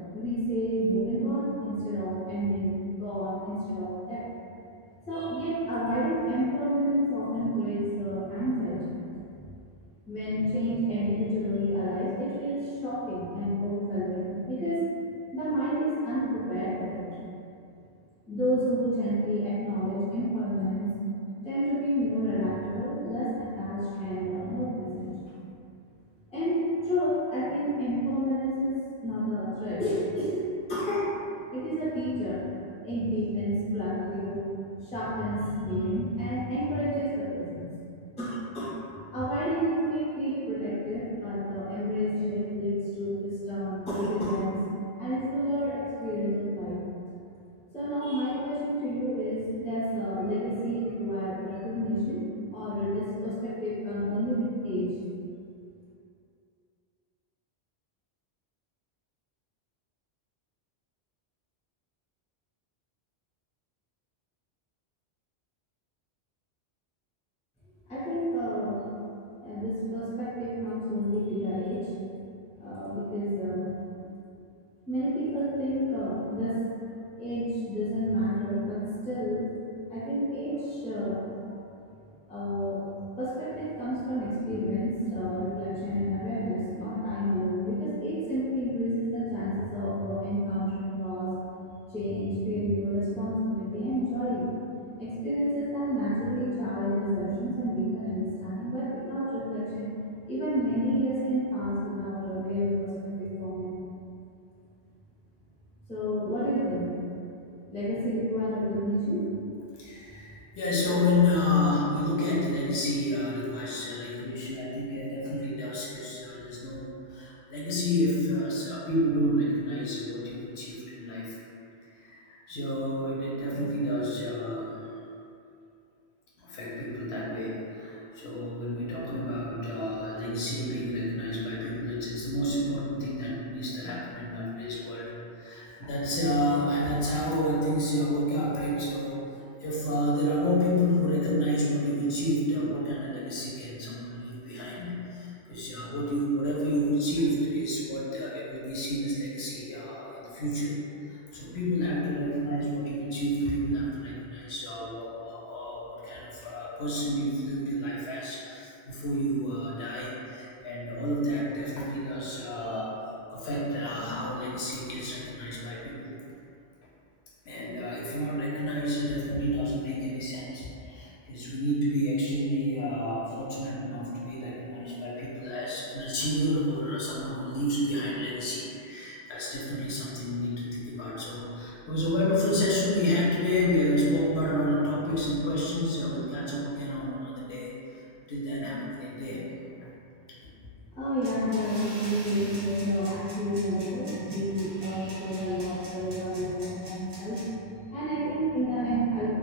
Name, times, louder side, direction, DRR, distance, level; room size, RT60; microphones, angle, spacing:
voice 1, 0.1-4.3 5.1-9.4 10.1-14.8 15.3-17.1 18.3-20.9 21.4-25.2 26.3-31.1 31.5-32.4 32.8-34.4 34.8-37.7 38.2-38.7 39.1-44.6 45.0-46.8 47.7-52.3 52.5-54.9 67.9-68.8 69.4-71.9 72.6-73.7 74.9-76.6 77.2-79.5 79.9-81.2 82.3-82.8 83.2-91.3 91.9-94.5 95.0-99.9 100.3-103.8 105.9-106.9 107.7-109.2 190.9-197.4 197.9-199.4, equal, 10° left, -10 dB, 0.4 m, -30 dB
voice 2, 109.7-121.4 122.0-124.8 126.4-139.2 139.6-150.8 151.1-166.2 167.5-189.5 189.8-189.9 190.3-190.5 197.2-197.4, left 1 dB, 75° left, -6 dB, 0.8 m, -30 dB
sound 1, 191.2-197.4, equal, 45° right, 0.6 m, -45 dB
2.1 x 2.1 x 2.9 m, 2.6 s
omnidirectional pair, 1.1 m